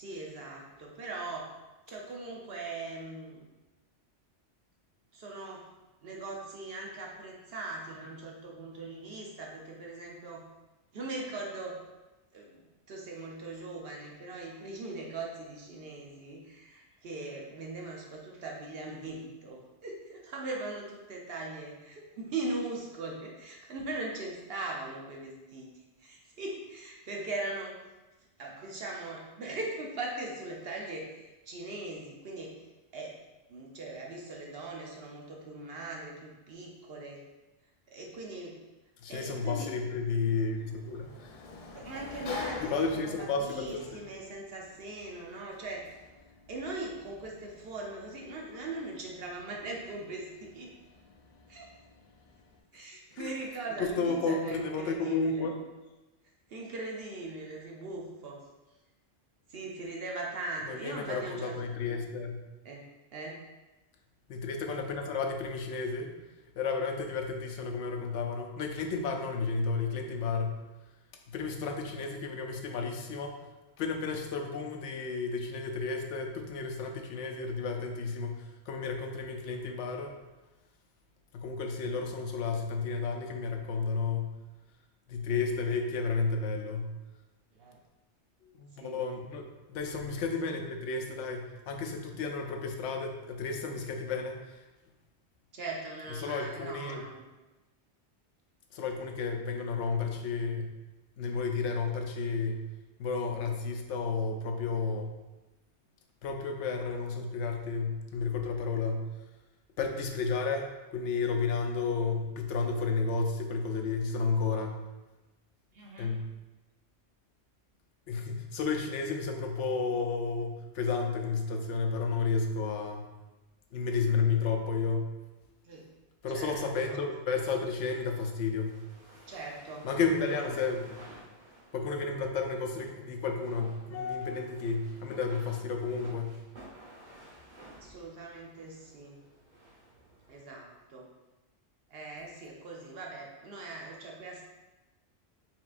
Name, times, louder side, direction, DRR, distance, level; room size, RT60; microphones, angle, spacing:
voice 1, 0.0-1.5 1.9-3.5 5.1-5.7 6.0-10.5 10.9-11.8 12.3-25.7 26.0-27.7 28.4-32.6 32.9-33.2 33.5-37.2 37.9-38.6 39.1-39.7 41.7-45.8 46.5-50.7 51.5-51.7 52.7-55.5 56.5-58.4 59.5-61.6 62.6-62.8 63.1-63.4 87.5-87.8 88.8-89.0 95.5-97.2 115.7-116.2 125.6-125.9 126.3-127.1 129.3-129.9 137.2-137.3 137.8-139.2 140.3-141.1 141.9-144.4, right 2 dB, 65° right, -1 dB, 0.8 m, -40 dB
voice 2, 39.0-41.4 42.6-44.0 53.2-53.3 53.8-55.6 60.6-62.4 64.3-66.1 66.6-70.6 71.3-73.4 73.8-80.1 81.3-84.3 85.1-87.0 88.4-94.6 96.2-97.0 98.7-100.7 101.2-102.7 103.0-105.2 106.2-109.1 109.8-114.8 116.0-116.3 118.1-123.1 123.7-125.1 126.2-128.8 129.8-131.1 131.7-136.4, left 4 dB, 85° left, 3 dB, 0.9 m, -32 dB
Sliding door, 40.0-52.6, left 4 dB, 60° left, 0.4 m, -47 dB
sound 1, 127.6-140.4, right 1 dB, 45° right, 1.2 m, -54 dB
4.4 x 3.8 x 2.4 m, 1.1 s
omnidirectional pair, 1.2 m